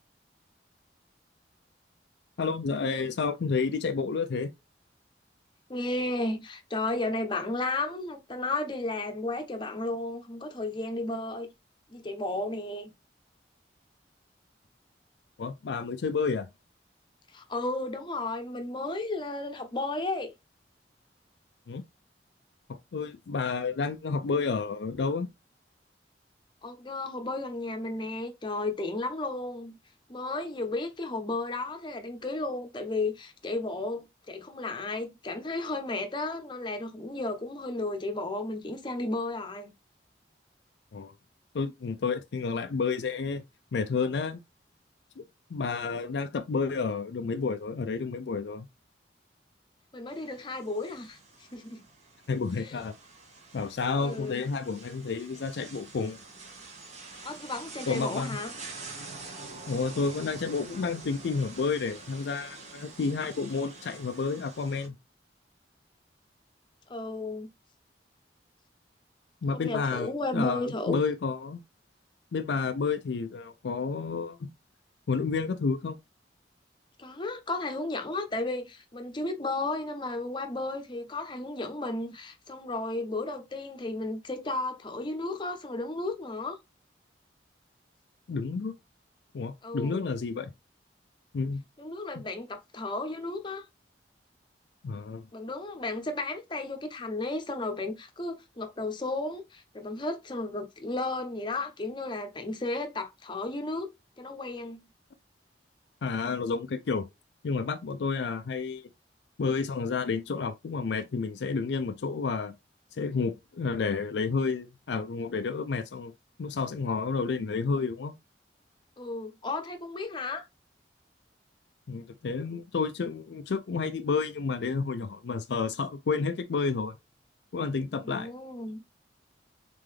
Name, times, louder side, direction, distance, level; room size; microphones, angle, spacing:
voice 1, 2.4-4.5 15.4-16.5 21.7-21.8 22.7-25.3 40.9-41.1 41.5-43.4 43.7-44.4 45.2-45.3 45.5-48.7 52.3-52.9 53.5-56.2 57.9-58.4 59.7-65.0 69.4-71.6 72.3-74.5 75.1-76.0 88.3-88.7 89.3-90.5 91.3-91.6 92.2-92.3 94.8-95.3 106.0-107.1 107.4-108.9 109.4-112.5 112.9-116.1 116.4-118.1 121.9-127.0 127.5-128.3, left 4 dB, 75° left, 0.4 m, -30 dB
voice 2, 5.7-11.5 11.9-12.9 17.3-20.3 26.6-29.8 30.1-39.7 49.9-51.2 51.5-51.8 52.6-52.8 54.0-54.4 57.2-58.5 66.9-67.5 69.5-71.0 77.0-86.6 89.6-90.0 91.8-93.7 95.3-103.9 104.2-104.9 119.0-120.5 128.0-128.8, left 2 dB, 25° left, 0.8 m, -33 dB
sound 1, 50.1-64.9, right 3 dB, 40° right, 1.2 m, -46 dB
3.8 x 3.8 x 3.2 m
head